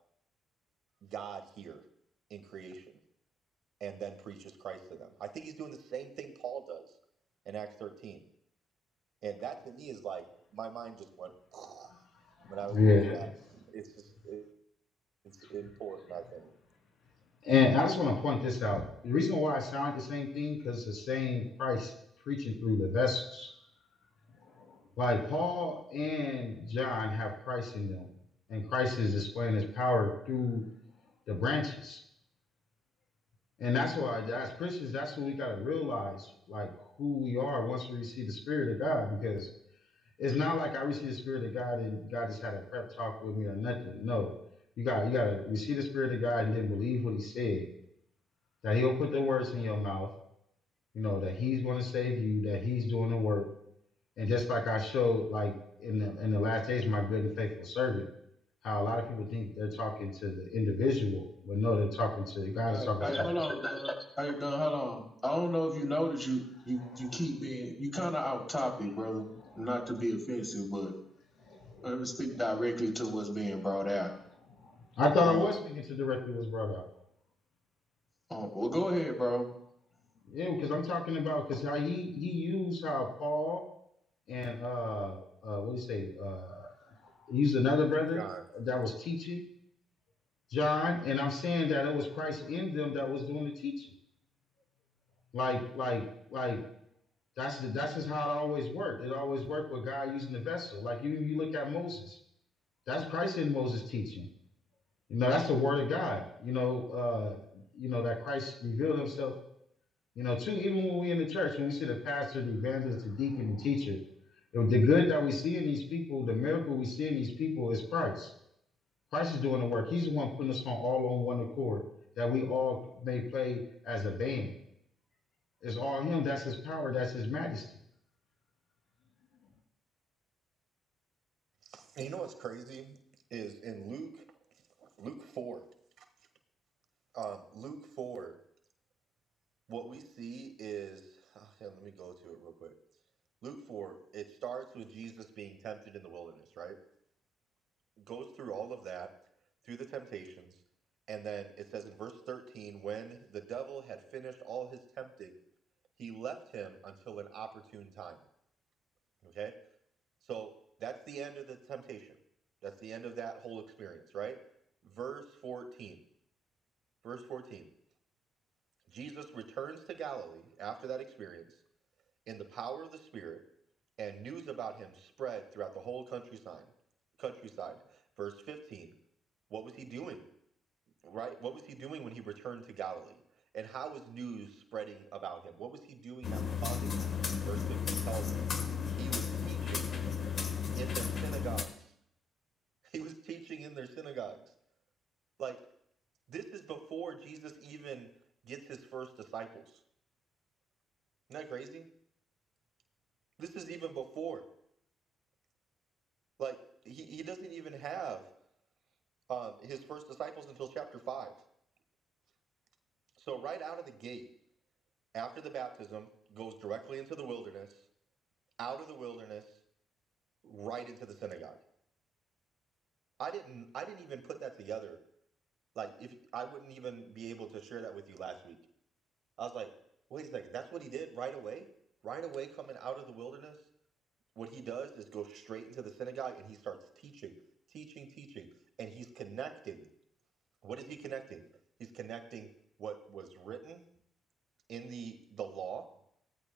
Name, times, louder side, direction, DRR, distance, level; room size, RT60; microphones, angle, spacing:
voice 1, 1.0-1.8 2.3-2.9 3.8-6.9 7.4-8.2 9.2-10.2 10.5-11.9 12.5-12.8 13.1-14.5 15.2-16.5 88.1-88.4 131.6-133.0 133.3-134.3 134.8-135.7 136.0-136.1 137.1-138.3 139.7-142.7 143.4-146.8 148.0-149.1 149.6-150.5 151.1-155.3 156.0-158.2 159.2-159.5 160.3-160.5 160.8-162.2 162.6-164.4 164.8-166.0 167.0-167.7 168.9-171.5 172.3-173.4 174.0-176.7 177.2-178.9 179.5-180.3 181.0-183.2 183.5-187.1 187.4-188.4 189.0-189.9 190.8-191.9 192.8-194.4 195.4-195.6 196.3-198.1 198.4-199.6 201.3-201.9 203.4-204.4 206.4-206.6 206.8-208.2 209.3-211.3 213.2-214.3 215.1-217.8 218.6-219.5 220.4-221.6 223.2-225.0 225.7-228.6 229.4-229.7 230.1-231.7 232.0-233.6 234.4-236.8 237.0-237.3 237.7-238.5 238.8-239.9 240.6-241.4 241.8-242.5 242.8-243.8 244.7-245.8, right 7 dB, 75° right, 7 dB, 1.5 m, -43 dB
voice 2, 12.4-13.3 17.4-21.9 22.3-23.5 24.6-28.1 28.5-30.6 31.3-32.0 33.6-36.7 37.0-39.5 40.2-44.3 44.8-47.7 48.6-50.1 50.9-53.5 54.2-55.5 55.8-58.0 58.6-63.3 71.4-71.9 74.6-74.7 75.0-76.9 80.3-83.6 84.3-86.7 87.3-88.2 88.5-89.4 90.5-93.9 95.3-96.0 96.3-96.6 97.4-102.2 102.9-104.3 105.1-107.4 107.7-109.3 110.2-114.0 114.5-118.3 119.1-121.8 122.2-124.5 125.6-127.6, left 3 dB, 75° left, 3 dB, 2.8 m, -31 dB
voice 3, 62.7-69.2 69.6-70.9 71.8-74.1 75.2-75.5 78.3-79.5, equal, 15° left, 2 dB, 2.9 m, -33 dB
sound 1, 186.2-191.6, left 6 dB, 50° left, 1.3 m, -34 dB
18.5 x 14.0 x 2.2 m, 0.72 s
cardioid pair, 90°, 0 cm